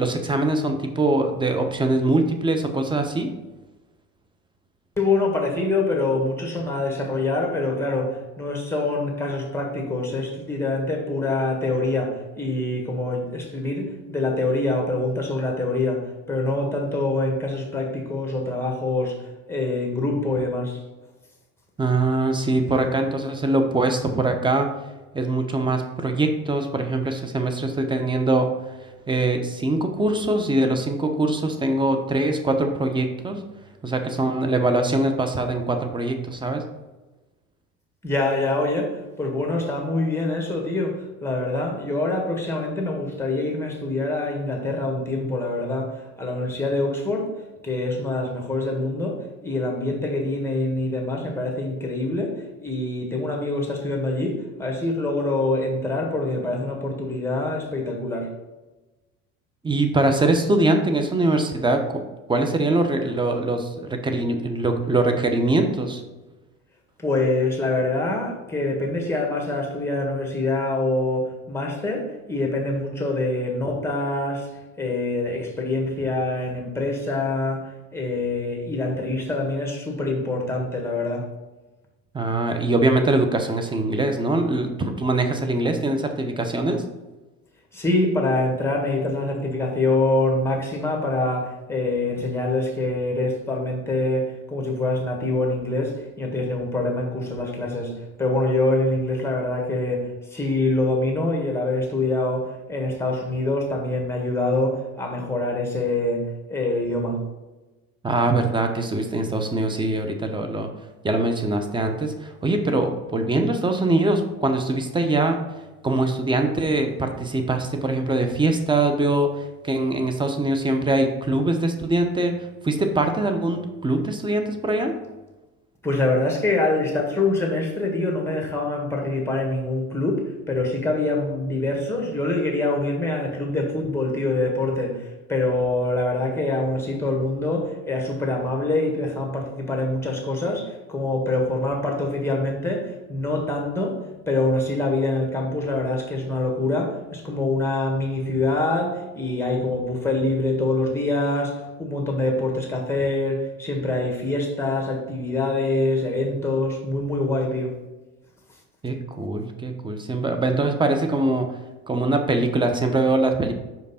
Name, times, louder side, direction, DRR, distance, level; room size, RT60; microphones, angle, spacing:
voice 1, 0.0-3.3 21.8-24.7 25.1-28.5 29.1-33.4 33.8-36.6 59.6-62.0 62.3-66.0 82.1-86.8 108.0-110.7 111.0-115.4 115.8-125.0 149.6-149.8 158.8-161.6 161.9-163.5, right 2 dB, 10° right, 5 dB, 0.8 m, -23 dB
voice 2, 5.0-20.8 38.0-47.3 47.6-58.3 67.0-74.5 74.8-81.3 87.7-107.2 125.8-144.0 144.3-157.7, left 2 dB, 5° left, 0 dB, 1.8 m, -25 dB
5.3 x 5.1 x 4.2 m, 1.1 s
hypercardioid pair, 75°, 45 cm